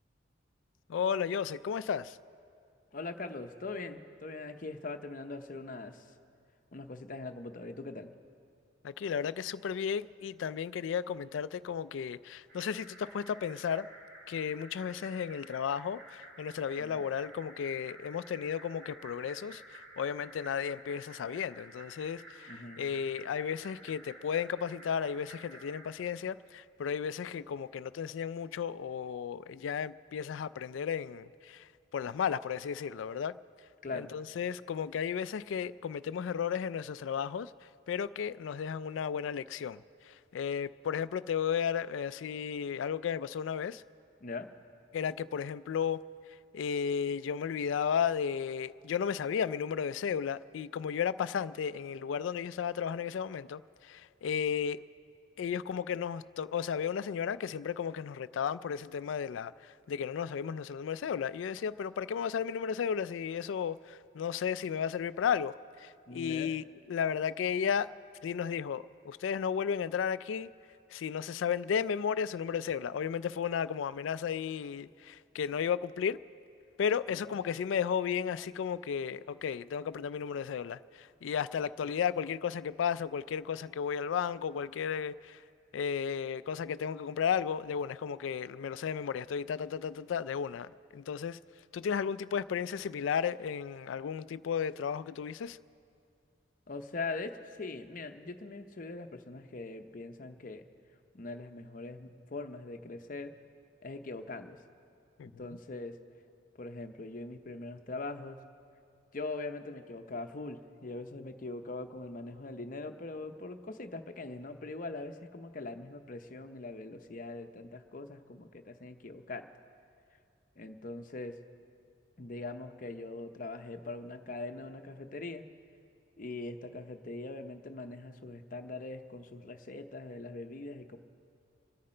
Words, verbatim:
Hola, Jose, ¿cómo estás? Hola Carlos, ¿todo bien? ¿Todo bien? Aquí estaba terminando de hacer unas, unas cositas en la computadora. ¿Y tú qué tal? Aquí, la verdad que súper bien y también quería comentarte como que, no sé si tú te has puesto a pensar que muchas veces en el trabajo, en nuestra vida laboral, como que hemos tenido como que progresos, obviamente nadie empieza sabiendo, entonces Ujú. eh, hay veces que te pueden capacitar, hay veces que te tienen paciencia, pero hay veces que como que no te enseñan mucho o ya empiezas a aprender en, por las malas, por así decirlo, ¿verdad? Claro. Entonces, como que hay veces que cometemos errores en nuestros trabajos, pero que nos dejan una buena lección. Eh, por ejemplo, te voy a dar eh, así algo que me pasó una vez, ¿Ya? era que, por ejemplo, eh, yo me olvidaba de, yo no me sabía mi número de cédula y como yo era pasante en el lugar donde yo estaba trabajando en ese momento, eh, ellos como que nos, to- o sea, había una señora que siempre como que nos retaban por ese tema de la, de que no nos sabíamos nuestro número de cédula. Y yo decía, pero ¿para qué me va a saber mi número de cédula si eso no sé si me va a servir para algo? ¿Ya? Y la verdad que ella sí nos dijo, ustedes no vuelven a entrar aquí si no se saben de memoria su número de cédula. Obviamente fue una como amenaza ahí que no iba a cumplir, pero eso como que sí me dejó bien así como que, ok, tengo que aprender mi número de cédula. Y hasta la actualidad, cualquier cosa que pasa, cualquier cosa que voy al banco, cualquier eh, cosa que tengo que comprar algo, de una, es como que me lo sé de memoria, estoy ta, ta, ta, ta, ta, ta, de una. Entonces, ¿tú tienes algún tipo de experiencia similar en algún tipo de trabajo que tuviste? O sea, de hecho sí. Mira, yo también soy de las personas que piensan que una de las mejores formas de crecer es equivocándose. Entonces, por ejemplo, yo en mis primeros trabajos, yo obviamente me equivocaba full y a veces me equivocaba con el manejo del dinero, pero por cositas pequeñas, ¿no? Pero igual a veces como que la misma presión y la velocidad de tantas cosas como que te hacen equivocarte. Entonces, digamos que yo trabajé para una cadena, una cafetería, y esta cafetería obviamente maneja sus estándares con sus recetas de las bebidas y como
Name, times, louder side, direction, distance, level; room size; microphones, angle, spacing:
voice 1, 0.9-2.2 8.8-13.9 14.3-22.5 22.8-31.7 31.9-33.4 33.9-37.5 37.9-39.8 40.1-43.8 44.9-46.0 46.5-54.8 55.4-65.5 65.8-67.9 68.2-70.5 70.9-76.2 76.8-85.4 85.7-91.4 91.7-95.6 105.2-105.3, left 7 dB, 85° left, 0.3 m, -34 dB
voice 2, 2.9-6.1 6.7-8.1 16.8-17.0 22.5-22.8 33.8-34.1 44.2-44.5 66.1-66.5 77.2-77.4 96.7-100.6 101.1-103.3 103.8-104.6 105.4-106.0 106.5-108.4 109.1-119.5 120.6-121.4 122.2-125.5 126.2-131.0, left 3 dB, 45° left, 0.7 m, -42 dB
sound 1, 12.5-25.9, right 1 dB, 55° right, 2.5 m, -52 dB
27.0 x 10.0 x 4.4 m
head